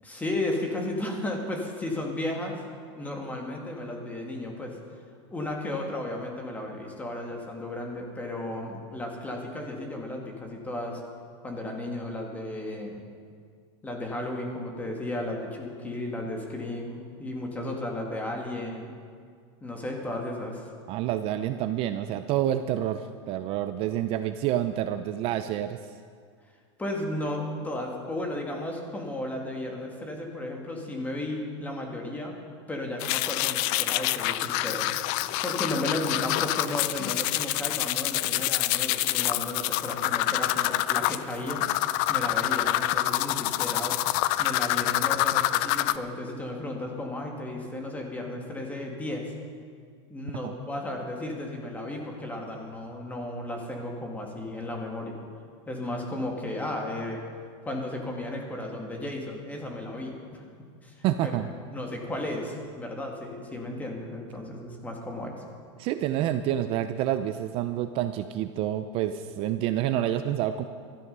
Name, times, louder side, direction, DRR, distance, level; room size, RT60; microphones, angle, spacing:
voice 1, 0.0-2.6 3.0-4.8 5.3-11.0 11.4-13.0 13.8-18.9 19.6-20.7 26.8-32.4 32.7-34.9 35.4-41.7 42.1-44.0 44.4-49.3 50.1-55.2 55.7-57.2 57.6-60.4 60.8-61.4 61.7-65.4, left 1 dB, 10° left, 1 dB, 2.2 m, -34 dB
voice 2, 20.9-25.8 50.4-50.5 61.0-61.5 65.8-70.6, right 11 dB, 40° right, 9 dB, 0.5 m, -28 dB
sound 1, 33.0-46.0, left 16 dB, 50° left, 0.5 m, -27 dB
15.5 x 13.0 x 5.5 m, 2.1 s
supercardioid pair, 145°, 15 cm